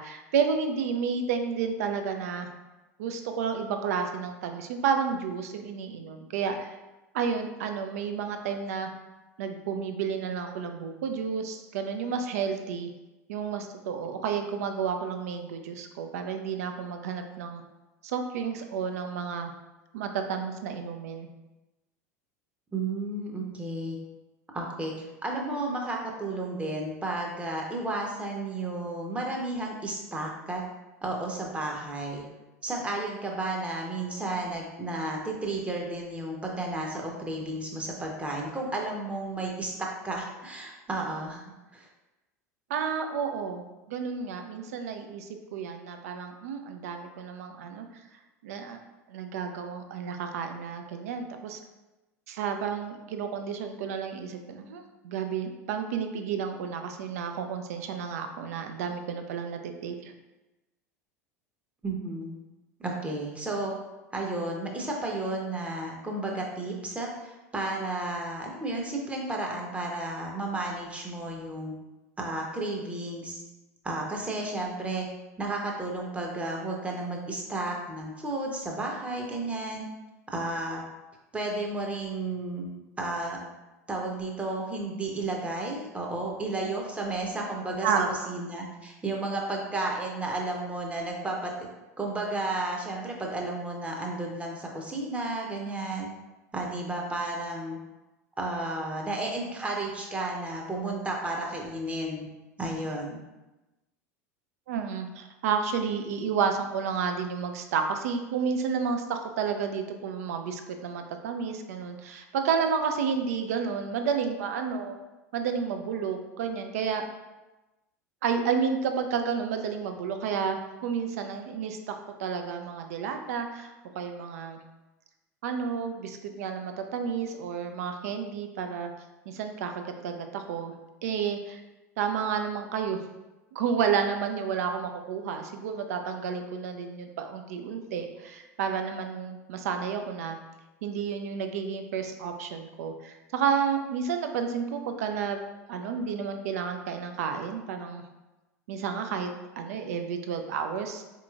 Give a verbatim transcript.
Pero hindi, may time din talaga na gusto ko lang ibang klase ng tamis, yung parang juice yung iniinom. Kaya ayun, ano, may mga time na nag bumibili na lang ako ng buko juice, gano'n. Yung mas healthy, yung mas totoo o kaya gumagawa ako ng mango juice ko para hindi na ako maghanap ng soft drinks o ng mga matatamis na inumin. Hmm, okey. Okey. Alam mo makakatulong din 'pag, ah, iwasan yung maramihang stock, oo, sa bahay. Sang-ayon ka ba na minsan nag nati-trigger din yung pagnanasa o cravings mo sa pagkain kung alam mong may stock ka? Oo. Ah, oo, gano'n nga. Minsan naiisip ko 'yan na parang, "Hmm, ang dami ko namang ano, na nagagawang ah, nakakain na ganyan." Tapos, ah, parang kinokondisyon ko na lang yung isip ko na, "Hmm, grabe." Parang pinipigilan ko na kasi nakokonsensya na nga ako na ang dami ko na palang nate-take. Mhm. Okey. So, ayun, ma isa pa yun na kumbaga tips ah, para alam mo yun, simpleng paraan para ma-manage mo yung, ah, cravings. Ah, kasi siyempre nakakatulong 'pag, ah, huwag ka na mag-stock ng foods sa bahay, ganyan. Ah, puwede mo ring, ah, tawag dito, hindi ilagay, oo, ilayo sa mesa kumbaga sa Oo, kusina, yung mga pagkain na alam mo na nagpapati kumbaga siyempre 'pag alam mo na andun lang sa kusina ganyan, ah, 'di ba parang, ah, na-e-encourage ka na pumunta para kainin, ayun. mm. Actually, iiwasan ko na nga din yung mag-stock kasi kung minsan namang stock ko talaga dito puro mga biscuit na matatamis, gano'n. Pagka naman kasi hindi gano'n, madaling maano, madaling mabulok, ganyan. Kaya I I mean kapagka gano'n madaling mabulok kaya kung minsan ang ini-stock ko talaga mga delata o kaya mga ano, biscuit nga na matatamis or mga candy para minsan kakagat-kagat ako. Eh, tama nga naman kayo, kung wala naman yun, wala akong makukuha, siguro tatanggalin ko na din yun paunti-unti para naman masanay ako na hindi yun yung nagiging first option ko. Tsaka minsan napansin ko pagka na ano, hindi naman kailangan kain ng kain, parang minsan nga kahit ano, eh, every twelve hours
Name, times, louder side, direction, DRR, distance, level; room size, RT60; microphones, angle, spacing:
voice 1, 0.0-2.5 3.0-6.7 7.1-8.9 9.4-12.9 13.3-17.6 18.0-19.5 19.9-21.3 42.7-47.9 48.4-48.8 49.1-51.6 52.3-60.1 87.8-88.3 104.7-115.0 115.3-117.0 118.2-121.9 122.2-124.6 125.4-128.9 129.3-130.7 131.0-131.6 132.0-133.0 133.5-140.4 140.8-145.4 145.7-148.1 148.7-151.0, right 6 dB, 65° right, 6 dB, 0.4 m, -31 dB
voice 2, 22.7-24.0 24.5-30.6 31.0-32.3 32.6-39.7 40.0-41.4 41.7-41.9 61.8-62.4 62.8-63.7 64.1-71.7 72.2-73.4 73.8-75.1 75.4-79.9 80.3-80.8 81.3-82.7 83.0-83.4 83.9-91.5 92.0-96.1 96.5-97.8 98.4-102.3 102.6-103.2, right 2 dB, 15° right, -1 dB, 0.7 m, -32 dB
4.0 x 2.9 x 2.4 m, 1.1 s
figure-of-eight pair, 80°, 9 cm